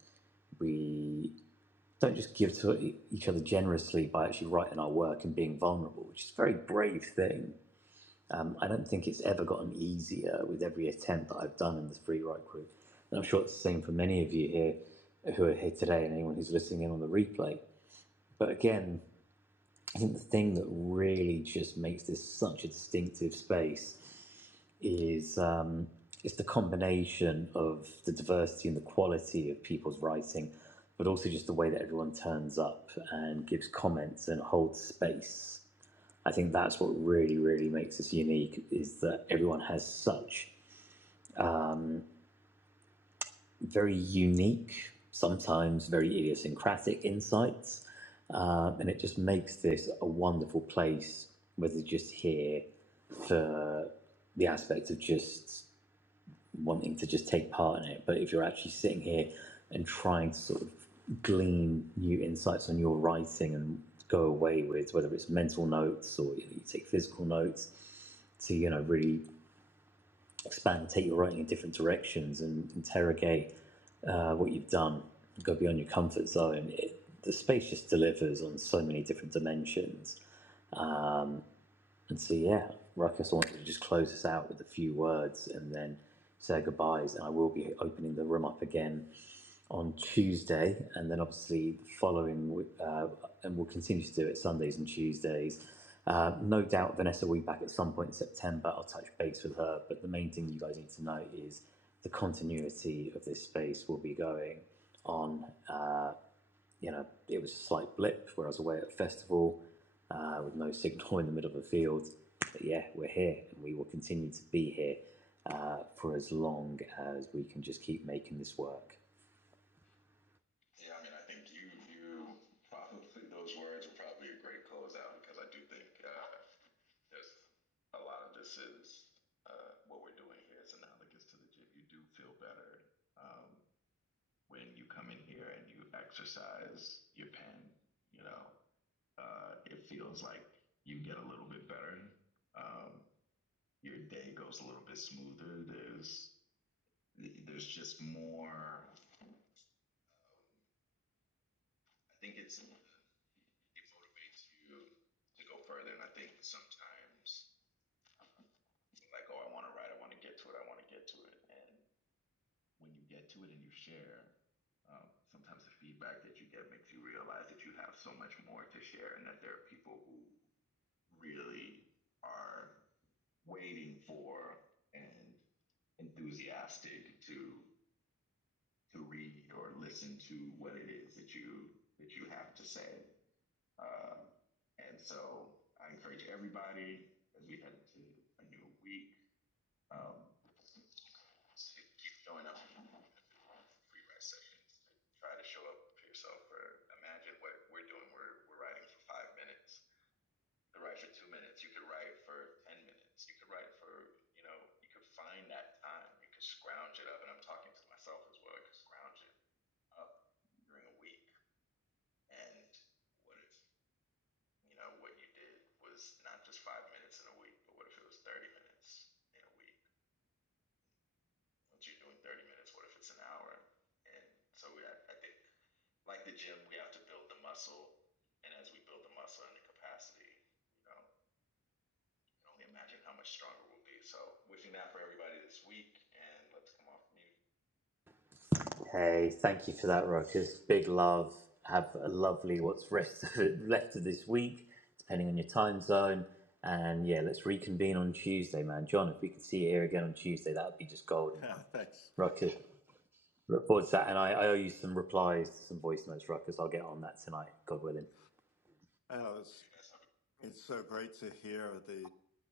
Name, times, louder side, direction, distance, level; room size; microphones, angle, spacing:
voice 1, 0.6-1.3 2.0-7.5 7.9-17.6 17.9-18.0 18.4-19.0 19.9-25.9 26.2-35.6 36.2-42.0 43.2-43.3 43.6-51.3 51.6-52.6 53.1-53.9 54.4-55.6 56.3-60.7 61.1-63.8 64.1-69.2 70.4-73.6 74.0-75.0 75.4-76.9 77.2-81.4 82.1-86.0 86.4-93.2 93.4-101.6 102.1-104.6 105.0-106.1 106.8-109.5 110.1-112.1 112.4-115.0 115.5-118.8 238.5-244.6 245.1-246.2 246.6-251.4 252.2-252.6 253.5-258.1, right 1 dB, 10° right, 0.4 m, -34 dB
voice 2, 120.7-126.7 127.1-127.5 127.9-129.2 129.4-132.8 133.2-133.6 134.5-137.7 138.1-138.5 139.2-140.5 140.8-142.1 142.5-143.0 143.8-146.3 147.1-149.7 150.1-150.4 152.1-153.0 153.7-154.9 155.3-157.5 158.0-158.5 158.9-161.8 162.8-164.3 164.8-170.4 171.1-171.9 172.2-172.8 173.4-174.6 174.9-175.4 176.0-177.7 178.9-183.1 183.8-184.3 184.8-189.1 189.9-199.8 200.7-209.3 209.9-210.1 210.7-211.2 212.3-212.9 213.2-213.7 214.6-219.7 221.7-223.7 224.0-225.5 226.1-227.9 228.4-230.4 230.8-231.1 232.4-237.4 259.7-260.1, left 3 dB, 30° left, 1.5 m, -53 dB
voice 3, 251.4-252.1 258.2-258.3 259.1-259.7 260.4-262.1, left 5 dB, 80° left, 0.5 m, -44 dB
9.8 x 8.1 x 9.7 m
head